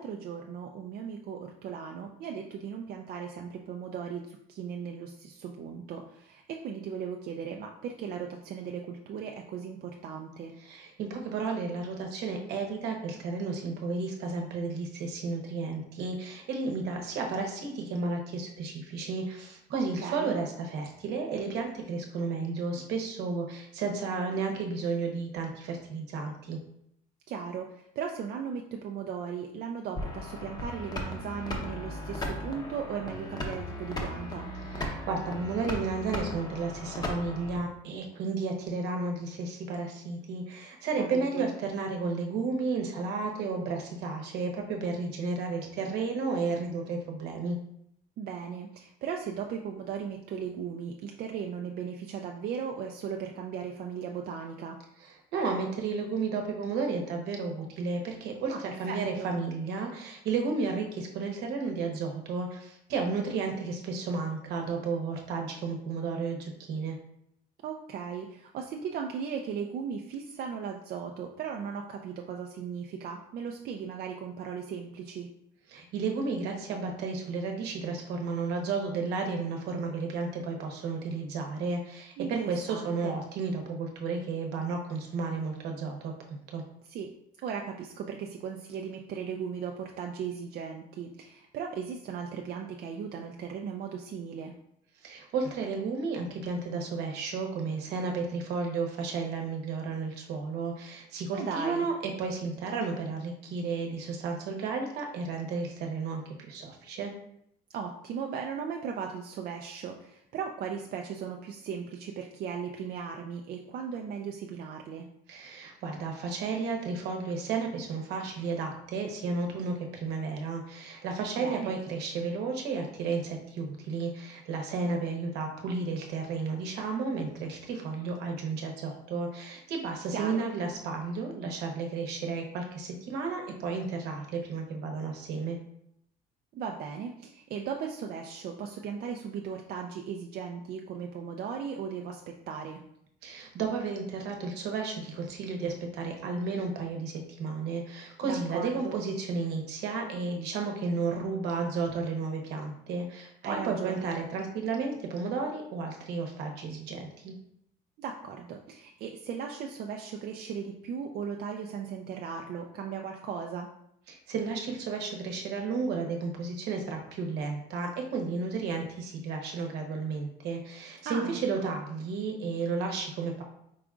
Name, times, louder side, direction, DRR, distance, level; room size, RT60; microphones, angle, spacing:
voice 1, 0.0-10.5 19.7-20.3 27.3-34.5 41.0-41.5 48.2-54.8 58.5-59.3 67.6-75.3 82.2-83.2 86.8-87.1 87.4-94.5 101.3-101.9 107.7-115.1 121.4-121.8 130.1-130.5 136.5-142.8 148.2-149.0 153.4-154.1 158.0-163.7 171.0-171.8, right 7 dB, 60° right, 2 dB, 0.4 m, -37 dB
voice 2, 10.6-26.6 34.7-47.6 55.0-67.0 75.7-86.6 95.0-101.9 102.2-107.1 115.3-135.6 143.2-157.3 164.1-173.4, right 4 dB, 80° right, 2 dB, 1.0 m, -33 dB
sound 1, 30.0-37.6, left 1 dB, 25° left, 0.8 m, -37 dB
4.8 x 3.6 x 2.4 m, 0.75 s
cardioid pair, 110°, 17 cm